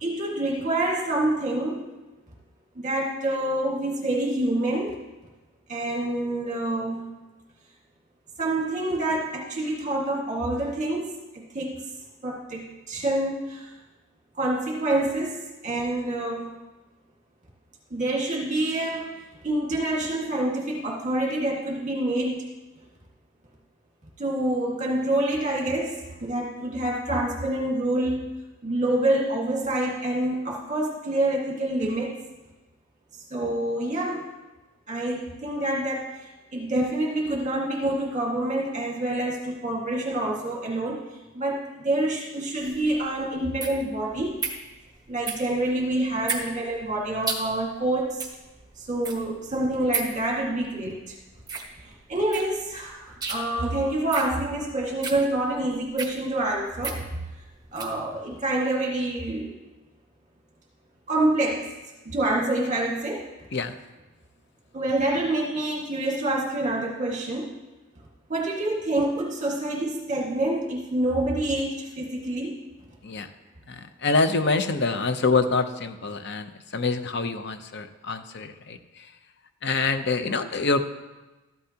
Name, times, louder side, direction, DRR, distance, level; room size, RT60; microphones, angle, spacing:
voice 1, 0.0-1.9 2.8-5.0 5.7-7.1 8.4-11.8 12.2-13.7 14.3-16.5 17.9-19.1 19.4-22.5 24.2-28.3 28.6-32.2 33.3-34.3 34.9-36.3 36.5-41.0 41.3-44.4 45.1-48.3 48.8-51.2 51.8-57.0 57.7-59.6 61.1-61.7 62.1-63.3 64.7-67.5 68.3-72.6, right 1 dB, 35° right, -3 dB, 1.8 m, -27 dB
sound 1, 42.6-58.0, right 5 dB, 20° right, 1.2 m, -35 dB
voice 2, 73.7-78.8 79.6-80.9, left 3 dB, 50° left, 9 dB, 0.7 m, -26 dB
13.5 x 11.5 x 2.9 m, 1.1 s
head